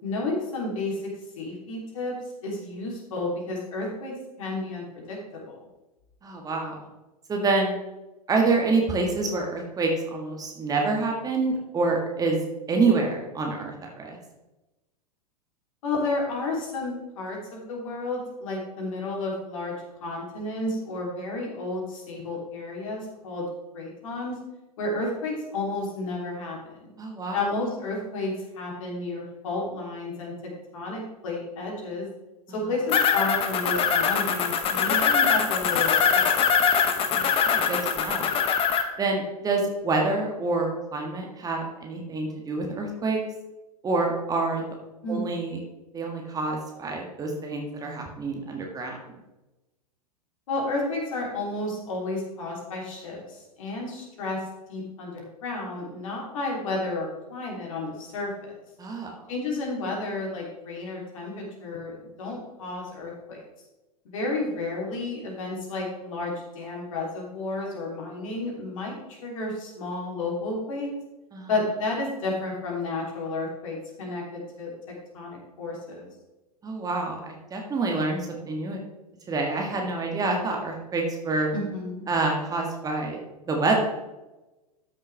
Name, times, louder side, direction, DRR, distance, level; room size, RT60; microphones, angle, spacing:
voice 1, 0.0-2.2 2.4-5.6 15.8-23.5 23.7-24.4 24.8-26.9 27.3-32.1 32.5-36.3 45.0-45.4 50.5-54.4 54.7-58.6 59.3-63.4 64.0-70.9 71.5-76.1 81.5-82.1, left 2 dB, 55° left, -2 dB, 3.2 m, -32 dB
voice 2, 6.2-6.8 7.3-7.7 8.3-12.4 12.7-14.2 27.0-27.4 37.1-38.3 39.0-43.2 43.8-44.6 45.1-45.6 45.9-49.0 58.8-59.1 71.3-71.5 76.6-78.8 79.3-81.5 82.1-83.2 83.5-83.8, right 3 dB, 20° right, 1 dB, 1.7 m, -27 dB
sound 1, 32.9-38.8, left 7 dB, 30° left, 1.1 m, -23 dB
13.0 x 6.5 x 3.4 m, 1.0 s
figure-of-eight pair, 95°, 20 cm